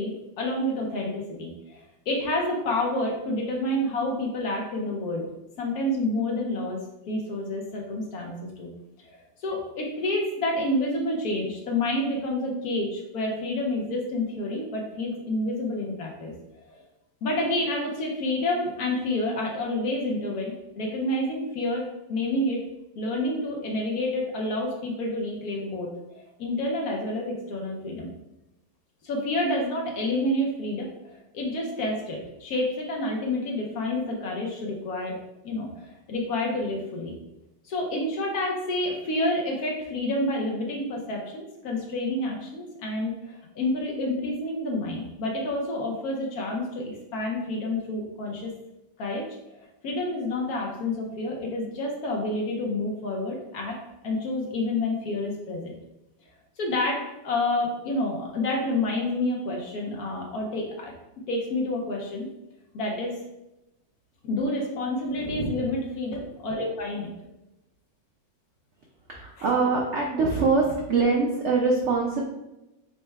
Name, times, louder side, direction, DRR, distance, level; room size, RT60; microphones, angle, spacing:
voice 1, 0.0-5.3 5.6-8.7 9.0-16.3 16.6-16.8 17.2-22.6 23.0-28.1 29.0-35.2 35.4-37.1 37.6-48.5 49.0-49.2 49.6-53.8 54.0-55.8 56.6-60.9 61.3-62.3 62.7-63.1 64.2-67.1 69.4-69.5, left 1 dB, 65° left, -1 dB, 1.1 m, -29 dB
voice 2, 65.2-65.5 69.1-72.2, right 4 dB, 80° right, -2 dB, 0.6 m, -24 dB
4.2 x 2.2 x 4.5 m, 0.94 s
omnidirectional pair, 2.0 m